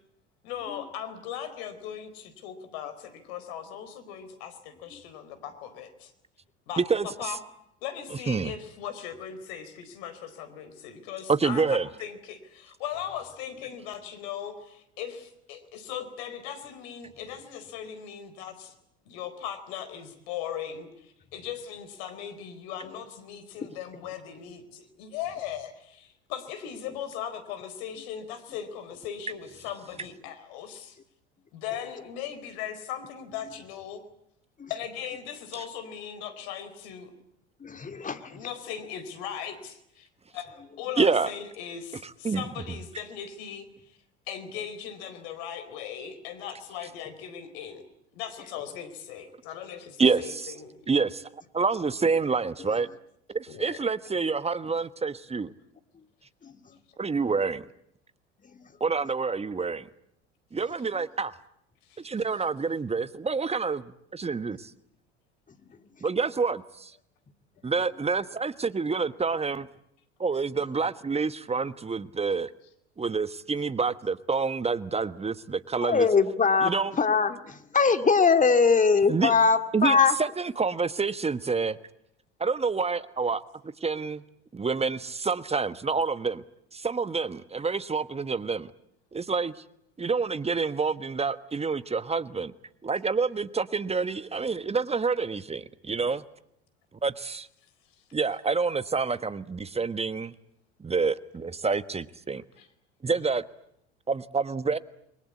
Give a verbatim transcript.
No, I'm glad you're going to talk about it because I was also going to ask a question on the back of it. But Because Papa, let me see hmm, if what you're going to say is pretty much what I'm going to say because okay, go I am ahead. thinking. Well, I was thinking that you know, if i- so, then it doesn't mean it doesn't necessarily mean that your partner is boring. It just means that maybe you are not meeting them where they need. To. Yeah. Because if he's able to have a conversation, that same conversation with somebody else, then maybe there's something that, you know, and again, this is also me not trying to, I'm not saying it's right. Um, all I'm Yeah. saying is somebody is definitely engaging them in the right way, and that's why they are giving in. That's what I was going to say. I don't know if it's the same Yes. thing. Yes. Along the same lines, right? If if let's say your husband texts you, what are you wearing? What underwear are you wearing? You're gonna be like, ah, what you there when I was getting dressed? What, what kind of question is this? But guess what? The the side chick is gonna tell him, oh, it's the black lace front with the with the skinny back, the thong that does this, the color this. Hey, You know, Papa. Hey, the, the Papa. certain conversations. Eh, I don't know why our African women sometimes, not all of them, some of them, a very small percentage of them, it's like you don't want to get involved in that even with your husband. Like a little bit talking dirty. I mean, it doesn't hurt anything, you know. But yeah, I don't want to sound like I'm defending the the side chick thing. Just that I've, I've read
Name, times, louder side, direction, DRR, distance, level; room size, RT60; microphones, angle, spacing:
voice 1, 0.4-6.1 6.7-7.4 7.8-11.6 12.0-18.7 19.1-31.0 31.5-34.0 34.7-37.1 38.0-40.1 40.3-44.0 44.3-47.8 48.1-50.7 53.5-53.8 61.9-62.0 102.6-102.7, left 9 dB, 65° left, 12 dB, 4.4 m, -38 dB
voice 2, 6.8-7.3 8.1-8.5 11.3-11.9 41.0-41.3 42.0-42.4 50.0-50.5 50.9-51.2 51.5-52.9 53.3-55.5 57.0-57.7 58.8-59.9 60.5-61.4 62.0-64.7 66.0-66.9 67.6-69.7 70.2-72.5 73.0-76.1 76.6-77.0 79.1-79.3 79.7-81.8 82.4-84.2 84.5-86.4 86.7-88.7 89.1-89.5 90.0-92.5 92.8-96.2 97.0-97.5 98.1-100.3 100.8-102.4 103.0-103.4 104.1-104.8, right 4 dB, 20° right, 14 dB, 1.3 m, -28 dB
voice 3, 37.6-38.2 56.4-56.5 75.9-80.1, left 5 dB, 25° left, 8 dB, 2.4 m, -22 dB
29.5 x 23.0 x 8.5 m, 0.75 s
hypercardioid pair, 70°, 34 cm